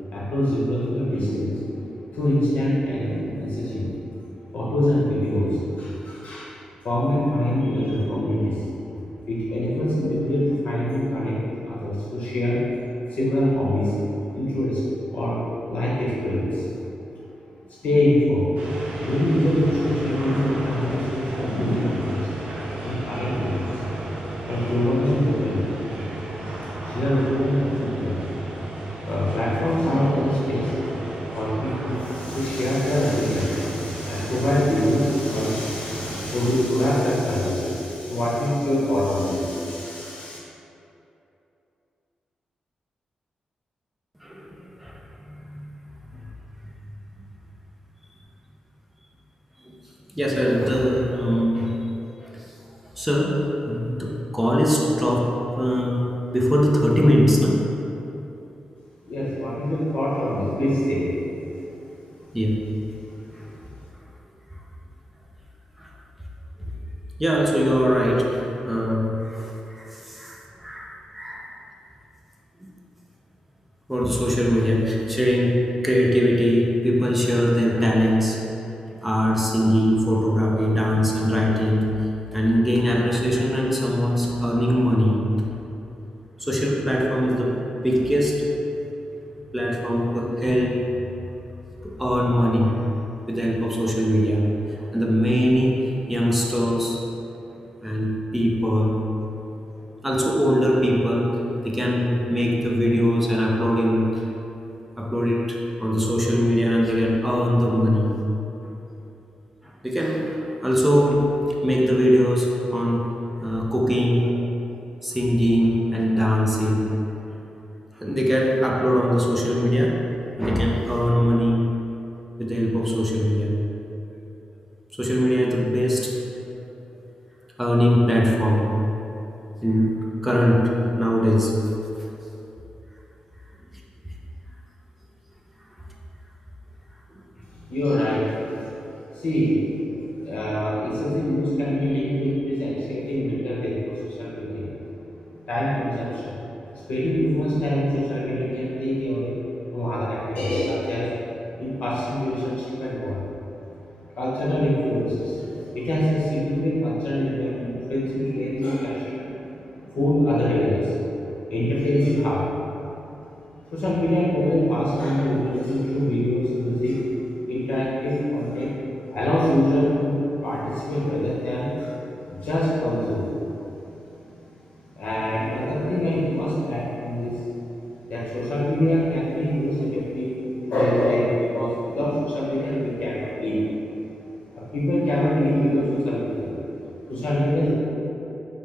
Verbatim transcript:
across geographical distance through instant text messaging, photos, and videos, farmland connect together communities. It enables people to find and connect with others who share similar hobbies, interests, or life experience. Stay informed. Many users use social media to connect with community members in other countries, but globally and locally. Share opinions and feedback. Uh, platforms are a space for people to share their ideas and provide users with choice so to grab that balance. So what is your thought on this? Yes, sir. The um, sir, the call is stopped uh, before the thirty minutes, no? Yes, what is your thought on this? Please say. Yeah. Yeah, so you are right. Uh, for the social media, sharing creativity, people share their talents, art, singing, photography, dance, and writing, and gain appreciation and someone's earning money. Social platform is the biggest platform to help to earn money with the help of social media, and the many youngsters and people, also older people, they can make the videos and upload in upload it on the social media, and they can earn the money. They can also make the videos on uh, cooking, singing, and dancing, and they can upload on the social media. They can earn money with the help of social media. Social media is the best earning platform in current nowadays. You're right. See, uh, excessive use can be linked to increased anxiety, mental health for social media, time consumption. Spending too much time on social media can take away from other activities such as in pursuing relationship and work. Cultural influences. It has a significant cultural impact, influencing trends in fashion, food, other areas. Entertainment hub. Social media provide a vast range of entertainment through videos, music, interactive content, allows users to participate rather than just consume. And another thing I must add on this that social media can be used effectively well because without social media we cannot live. Uh, People cannot live without social media. Social media is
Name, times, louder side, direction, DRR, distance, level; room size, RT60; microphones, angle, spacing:
voice 1, 0.1-4.0 4.5-6.5 6.8-8.7 9.3-12.6 13.1-14.0 14.3-14.8 15.1-16.7 17.7-18.5 18.8-22.3 22.8-23.8 24.5-25.7 26.8-28.2 28.9-31.1 31.3-40.4 59.0-61.2 62.3-62.4 63.0-63.2 137.6-138.7 139.1-144.7 145.5-146.3 146.7-149.3 149.7-151.1 151.5-153.2 154.2-161.0 161.4-162.5 162.9-163.1 163.7-168.8 169.1-172.0 172.2-173.3 173.8-174.3 174.9-177.4 178.1-183.6 184.5-186.6 187.1-187.8, left 1 dB, 70° left, -6 dB, 0.9 m, -24 dB
sound 1, 18.5-36.5, right 2 dB, 85° right, 0.7 m, -33 dB
voice 2, 44.2-45.6 49.7-49.8 50.2-52.5 53.0-53.4 53.7-57.6 62.3-62.6 63.3-63.5 65.8-65.9 66.6-66.7 67.2-71.5 73.9-78.4 79.0-81.9 82.3-85.2 86.4-87.6 87.8-88.4 89.5-90.8 91.8-92.8 93.3-97.0 97.8-99.0 100.0-101.4 101.6-104.2 105.0-108.1 109.6-111.3 111.6-113.0 113.4-114.4 115.0-116.8 117.9-120.0 120.4-121.7 122.4-123.5 124.9-126.1 126.6-126.7 127.6-128.7 129.6-129.9 130.2-130.7 131.0-131.5 137.1-137.2, equal, 5° right, -3 dB, 0.4 m, -21 dB
5.2 x 2.1 x 3.2 m, 2.9 s
wide cardioid pair, 160°, 3 cm